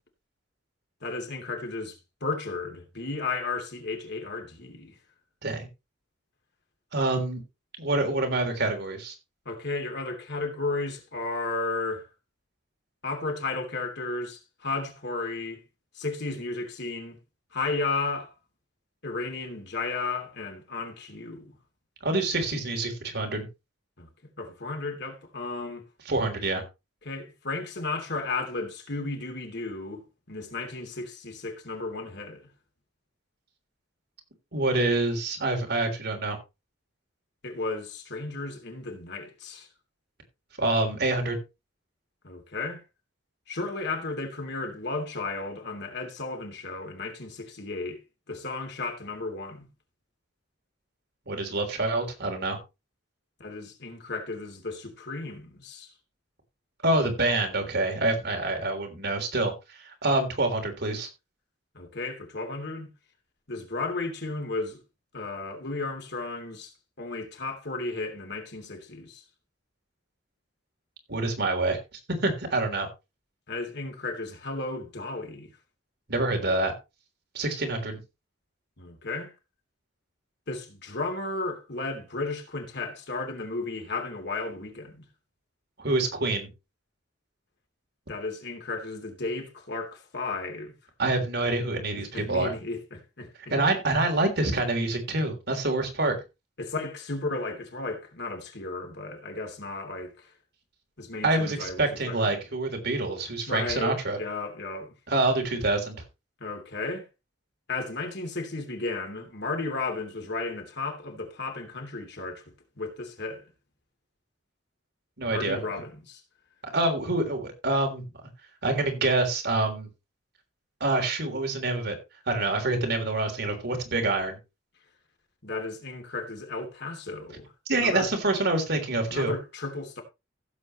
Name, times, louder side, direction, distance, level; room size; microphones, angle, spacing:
voice 1, 1.0-4.9 9.4-12.1 13.0-15.6 15.9-17.2 17.5-18.3 19.0-21.6 24.0-24.1 24.4-25.8 27.0-32.5 37.4-39.7 42.2-42.8 43.5-48.0 48.3-49.7 53.4-55.9 61.7-62.9 63.5-64.8 65.1-69.2 73.5-75.5 78.8-79.3 80.5-85.0 88.1-90.7 92.0-93.5 96.6-100.3 101.0-102.4 103.5-104.9 106.4-107.1 107.7-112.4 112.8-113.4 115.2-116.2 125.4-127.5 127.8-128.1 129.1-130.0, left 3 dB, 60° left, 2.9 m, -34 dB
voice 2, 6.9-7.4 7.8-9.2 22.0-23.5 26.1-26.6 34.5-36.4 40.6-41.4 51.3-52.6 56.8-61.1 71.1-72.9 76.1-76.7 77.3-78.0 85.8-86.5 91.0-92.5 93.5-96.1 101.2-104.2 105.1-106.0 115.2-115.6 116.7-118.0 118.6-119.9 120.8-122.0 122.3-124.4 127.7-129.3, right 2 dB, 60° right, 3.5 m, -26 dB
16.0 x 7.5 x 3.1 m
head